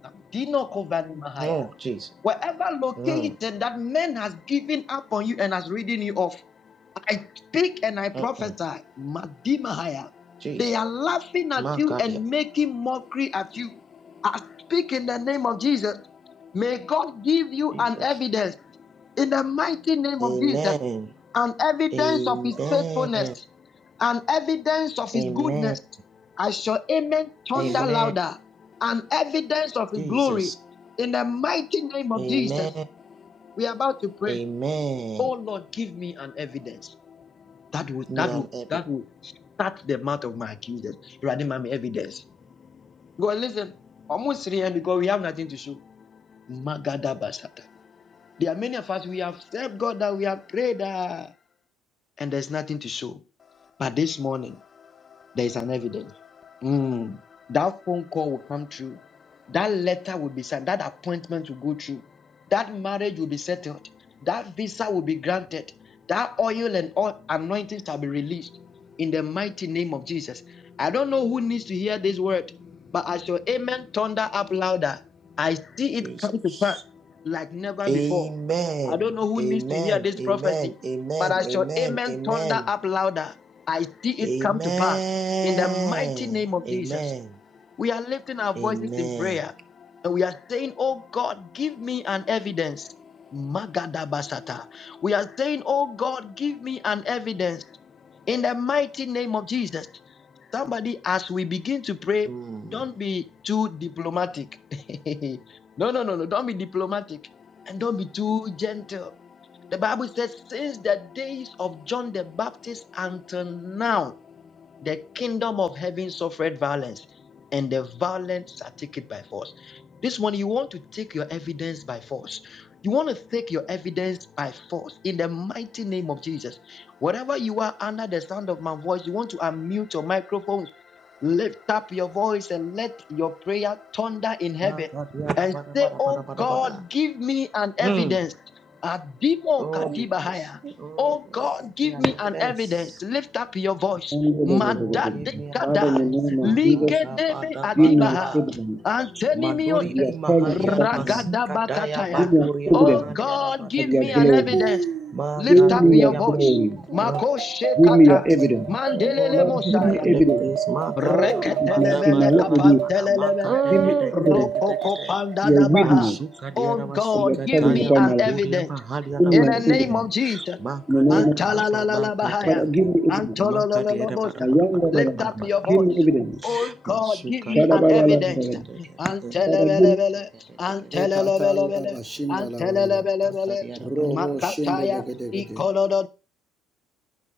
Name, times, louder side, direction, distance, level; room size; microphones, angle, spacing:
voice 1, 0.3-1.0 1.4-1.5 2.2-6.3 7.1-7.2 7.5-10.0 10.6-13.7 14.2-14.3 14.7-15.9 16.5-18.5 19.2-20.7 21.3-23.3 24.0-25.7 26.4-28.3 28.8-30.5 31.0-32.7 33.6-33.9 34.2-34.4 35.2-36.1 36.4-36.5 37.7-38.4 38.7-39.0 39.6-40.9 41.2-42.1 43.2-43.7 44.1-45.5 46.6-47.3 48.4-51.2 52.2-53.0 53.8-54.5 55.4-56.0 56.6-57.1 57.5-58.9 59.5-62.0 62.5-63.3 64.3-65.6 66.1-68.4 69.0-70.2 70.8-72.4 72.9-74.9 75.4-76.3 76.6-76.7 77.3-78.3 78.9-80.5 81.2-83.3 83.7-85.0 85.4-86.9 87.8-89.5 90.0-92.7 93.3-94.6 95.0-97.6 98.3-99.8 100.5-102.3 102.7-103.7 104.0-104.3 105.1-105.4 105.8-107.0 107.8-109.0 109.8-114.1 114.9-116.9 117.5-118.4 119.3-119.4 120.0-120.7 121.1-122.4 122.8-126.4 127.0-130.7 131.2-134.9 135.4-138.3 138.8-140.5 141.0-144.1 144.5-145.1 145.5-146.0 146.4-148.3 148.8-150.1 150.5-152.3 152.7-154.8 155.4-156.6 156.9-158.2 158.7-160.0 161.0-163.6 164.1-166.1 166.6-168.7 169.3-170.6 171.1-172.6 173.1-174.3 174.9-175.8 176.4-178.4 179.0-180.2 180.6-181.9 182.3-183.6 184.0-185.0 185.3-186.1, left 6 dB, 35° left, 0.5 m, -26 dB
voice 2, 1.4-2.1 3.0-3.3 8.1-8.5 10.4-10.7 11.6-12.2 17.7-18.2 20.2-21.1 21.9-23.3 25.1-25.8 27.5-28.1 30.0-30.5 32.2-32.8 34.3-35.3 36.6-36.7 38.1-38.7 76.0-76.8 77.9-79.0 79.4-82.7 84.2-87.4 88.6-89.4 102.3-102.8 134.6-136.8 137.8-138.2 139.6-140.1 140.3-141.5 141.8-142.0 142.3-143.0 144.4-148.4 149.3-157.2 158.0-158.2 158.9-162.6 163.0-165.1 165.8-170.0 170.2-172.5 173.4-174.3 176.5-177.8 178.1-178.2 178.5-178.8 179.2-179.3 180.8-180.9 181.5-181.8 183.5-184.4, right 5 dB, 30° right, 0.4 m, -30 dB
voice 3, 144.1-145.1 145.6-146.9 147.8-148.8 149.8-151.2 152.2-153.2 153.8-154.5 155.5-156.8 157.8-158.8 159.3-160.4 161.6-162.8 163.7-164.5 164.8-166.2 167.2-168.3 169.2-170.0 170.4-170.5 170.9-171.4 172.5-173.3 174.4-175.3 175.7-176.6 177.5-178.6 179.5-180.0 180.9-183.0 183.8-185.6, right 1 dB, 10° right, 0.8 m, -20 dB
sound 1, 157.0-166.0, right 10 dB, 65° right, 0.8 m, -29 dB
7.1 x 4.9 x 4.9 m
supercardioid pair, 100°, 0 cm